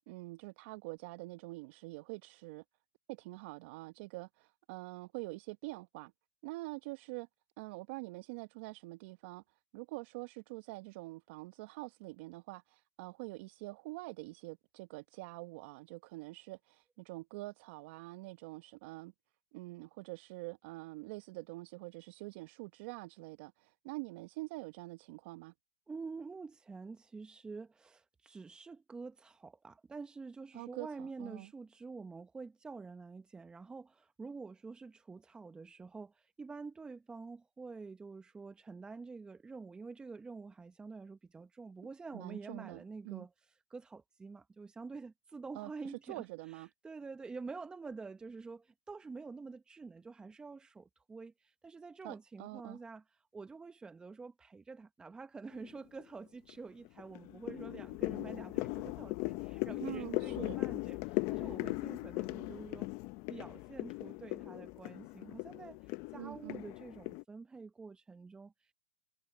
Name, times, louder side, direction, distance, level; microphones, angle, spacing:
voice 1, 0.1-2.6 3.1-6.1 6.4-7.3 7.6-19.1 19.5-25.5 30.5-31.5 42.1-43.3 45.5-46.7 52.0-52.8 59.8-60.6 66.1-66.6, right 23 dB, 55° right, 1.1 m, -45 dB
voice 2, 25.9-62.9 63.3-68.7, right 4 dB, 10° right, 0.9 m, -48 dB
sound 1, 55.5-56.0 56.5-67.2, left 24 dB, 45° left, 0.9 m, -39 dB
hypercardioid pair, 120°, 8 cm